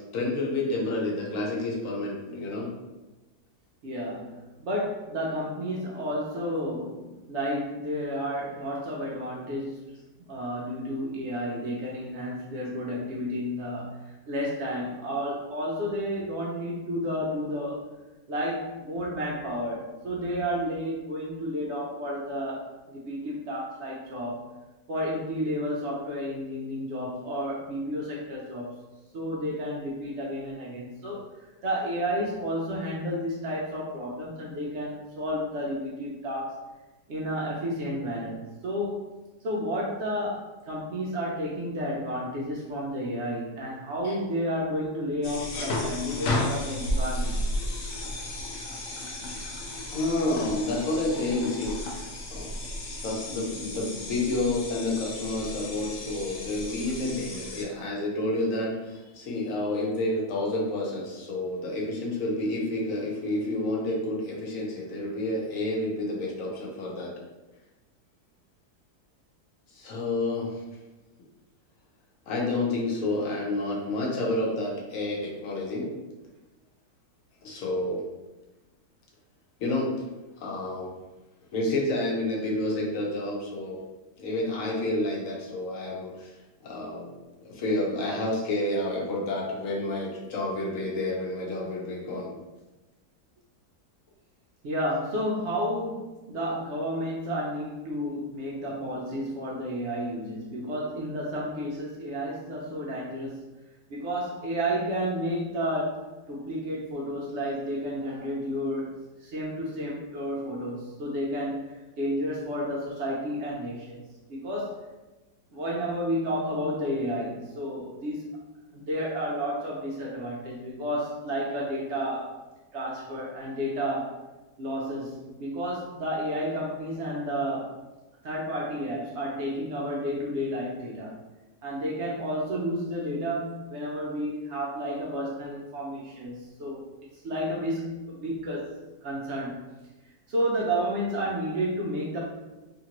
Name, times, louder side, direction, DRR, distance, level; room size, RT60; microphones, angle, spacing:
voice 1, 0.1-2.7 44.0-44.2 49.9-52.0 52.3-52.5 53.0-67.1 69.7-70.6 72.3-75.9 77.4-78.0 79.6-80.0 80.4-80.9 81.5-83.8 84.2-86.3 86.6-87.1 87.4-92.3, left 2 dB, 65° left, -2 dB, 0.9 m, -29 dB
voice 2, 3.8-10.0 10.3-17.8 18.3-22.7 22.9-24.4 24.9-28.8 29.1-36.6 37.1-39.1 39.4-47.4 94.6-103.5 103.9-106.0 106.3-108.9 109.2-114.0 114.3-114.8 115.5-118.3 118.7-122.4 122.7-124.2 124.6-127.8 128.2-131.2 131.6-136.9 137.1-139.7 140.3-142.2, equal, 90° right, -4 dB, 0.6 m, -31 dB
sound 1, 45.2-57.6, left 1 dB, 90° left, 1.2 m, -33 dB
2.8 x 2.5 x 2.9 m, 1.1 s
omnidirectional pair, 1.8 m